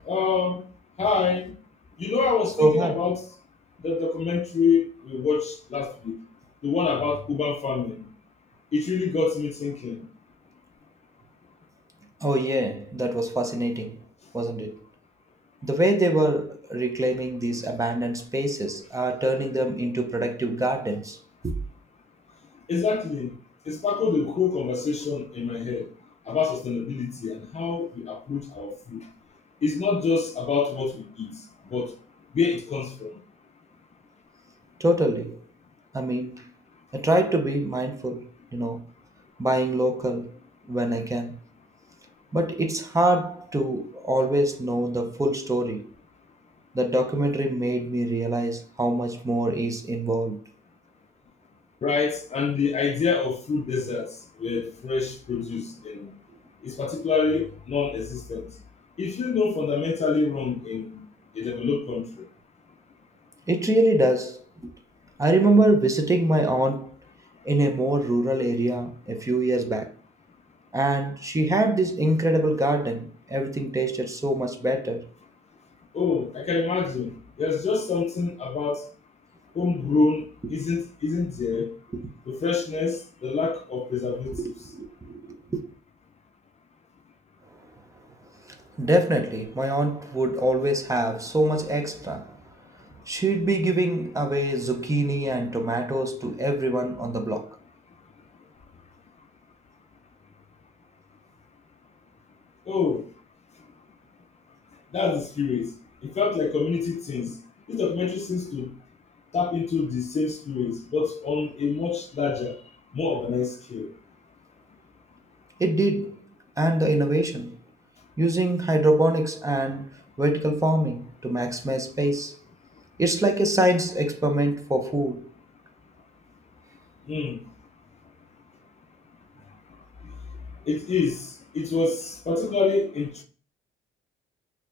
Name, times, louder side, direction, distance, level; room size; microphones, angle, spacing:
voice 1, 0.1-0.6 1.0-1.6 2.0-3.2 3.8-6.2 6.6-8.0 8.7-10.0 22.7-23.3 23.7-25.9 26.3-29.0 29.6-31.4 31.7-31.9 32.3-33.1 51.8-56.1 56.6-58.5 59.0-61.1 61.4-62.1 75.9-77.1 77.4-78.9 79.6-81.7 82.3-84.4 102.7-103.0 104.9-105.7 106.0-107.3 107.7-108.7 109.3-112.6 112.9-113.9 127.1-127.4 130.7-133.2, left 5 dB, 35° left, 0.5 m, -26 dB
voice 2, 2.6-3.0 12.2-14.0 14.3-14.7 15.6-21.2 21.4-21.6 34.8-35.4 35.9-36.5 36.9-38.3 38.5-38.8 39.4-40.3 40.7-41.4 42.3-45.8 46.7-50.4 63.5-64.4 65.2-66.9 67.4-69.9 70.7-75.0 81.9-82.0 84.3-85.6 88.5-92.3 93.1-97.6 115.6-116.2 116.6-117.5 118.2-119.9 120.2-122.3 123.0-125.3, right 1 dB, 15° right, 0.7 m, -24 dB
4.2 x 2.9 x 2.5 m
cardioid pair, 90°, 20 cm